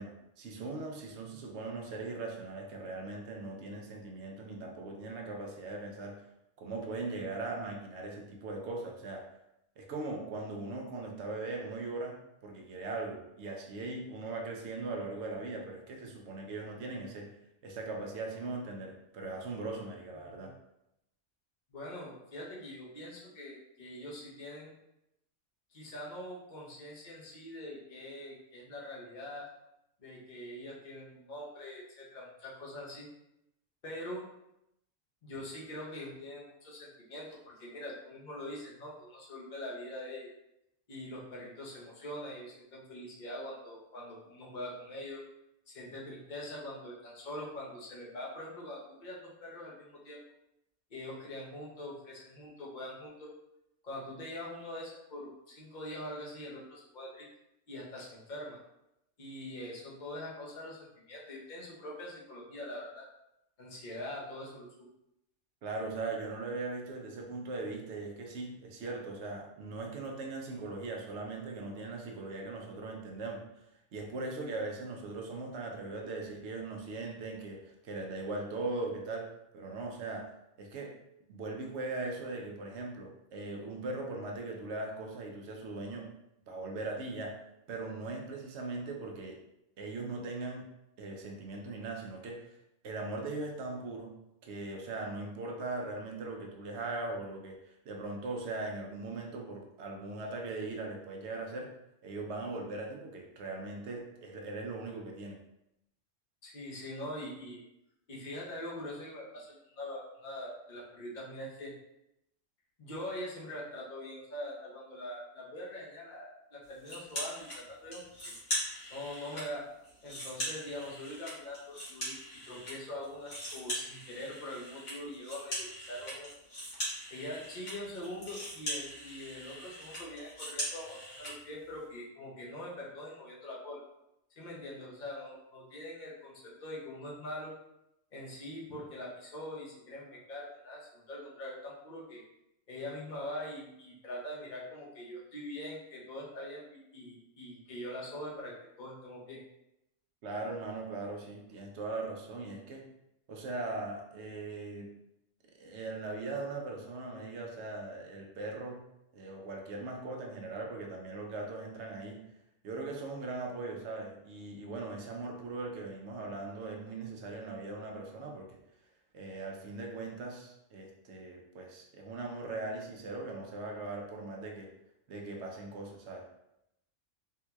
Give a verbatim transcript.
Si son, unos, si son, se supone, unos seres irracionales que realmente no tienen sentimientos ni tampoco tienen la capacidad de pensar, ¿cómo pueden llegar a maquinar ese tipo de cosas? O sea, es como cuando uno, cuando está bebé, uno llora porque quiere algo y así uno va creciendo a lo largo de la vida, pero es que se supone que ellos no tienen ese, esa capacidad, así me voy a entender, pero es asombroso, marica, la verdad. Bueno, fíjate que yo pienso que, que ellos sí tienen, quizá no conciencia en sí de qué, qué es la realidad, de que ellos tienen un nombre, etcétera, muchas cosas así, pero yo sí creo que ellos tienen muchos sentimientos, porque mira, tú mismo lo dices, ¿no? Que uno se vuelve la vida de ellos y los perritos se emocionan, ellos sienten felicidad cuando, cuando uno juega con ellos, sienten tristeza cuando están solos, cuando se les va, por ejemplo, cuando tú crías dos perros al mismo tiempo, y ellos crían juntos, crecen juntos, juegan juntos, cuando tú te llevas uno de esos por cinco días o algo así, el otro se puede triste y hasta se enferma. Y eso todo es a causa de los sentimientos, ellos tienen su propia psicología, la verdad, ansiedad, todo eso lo sufren. Claro, o sea, yo no lo había visto desde ese punto de vista y es que sí, es cierto, o sea, no es que no tengan psicología, solamente que no tienen la psicología que nosotros entendemos. Y es por eso que a veces nosotros somos tan atrevidos de decir que ellos no sienten, que, que les da igual todo, que tal, pero no, o sea, es que vuelve y juega eso de que, por ejemplo, eh, un perro por más de que tú le hagas cosas y tú seas su dueño, va a volver a ti ya, pero no es precisamente porque ellos no tengan eh, sentimientos ni nada, sino que el amor de ellos es tan puro que, o sea, no importa realmente lo que tú les hagas o lo que de pronto, o sea, en algún momento por algún ataque de ira les puede llegar a hacer, ellos van a volver a ti porque realmente es- eres lo único que tienen. Sí, sí, ¿no? Y, y, y fíjate algo curioso que me pasa, una, una de las prioritas mías es que yo a ella siempre la trato bien, o sea, hasta cuando la, la voy a regañar, la, la termino sobando y la trato bien porque no, no me da. Entonces, digamos, yo voy caminando y, voy- y tropiezo a una o sin querer por algún motivo y llego a medio pisar a una. Ella chilla un segundo y el, y el otro segundo viene corriendo a morderme los pies, pero que como que no me perdona y moviendo la cola. ¿Sí me entiendes? O sea, no, no tienen el concepto de que uno es malo en sí porque la pisó y se quieren brincar, ni nada, sino que al contrario, es tan puro que ella misma va y, y trata de mirar como que yo estoy bien, que todo está bien y, y, y que yo la sobe para que todos estemos bien. Claro, hermano, claro, sí, tienes toda la razón. Y es que, o sea, eh, en la vida de una persona, me diga, o sea, el perro eh, o cualquier mascota en general, porque también los gatos entran ahí, yo creo que son un gran apoyo, ¿sabes? Y, y bueno, ese amor puro del que venimos hablando es muy necesario en la vida de una persona porque eh, al fin de cuentas, este, pues es un amor real y sincero que no se va a acabar por más de que, de que pasen cosas, ¿sabes?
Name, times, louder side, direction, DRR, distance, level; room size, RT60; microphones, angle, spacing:
voice 1, 0.0-6.2 6.6-9.2 9.8-17.3 17.6-20.5 65.6-73.4 73.9-79.3 79.5-80.3 80.6-81.0 81.3-86.1 86.5-87.4 87.7-89.4 89.8-90.6 91.0-92.6 92.8-101.7 102.0-105.4 150.2-152.8 153.3-154.9 155.6-158.8 159.1-162.2 162.6-168.6 169.1-174.7 175.1-176.3, right 3 dB, 70° right, 0 dB, 0.9 m, -39 dB
voice 2, 20.2-20.5 21.7-24.7 25.7-29.5 30.0-33.1 33.8-34.2 35.2-40.3 40.9-45.2 45.7-50.2 50.9-53.3 53.8-57.3 57.7-58.6 59.2-63.0 63.6-64.7 106.4-107.6 108.1-111.7 112.8-118.3 118.9-119.7 120.0-126.3 127.1-133.8 134.4-137.5 138.1-142.2 142.7-149.4, left 1 dB, 45° left, -4 dB, 0.9 m, -43 dB
sound 1, 116.8-117.6 117.9-119.4 119.8-122.7 123.0-131.3, equal, 75° left, 1.6 m, -40 dB
3.7 x 2.8 x 2.2 m, 0.84 s
omnidirectional pair, 1.3 m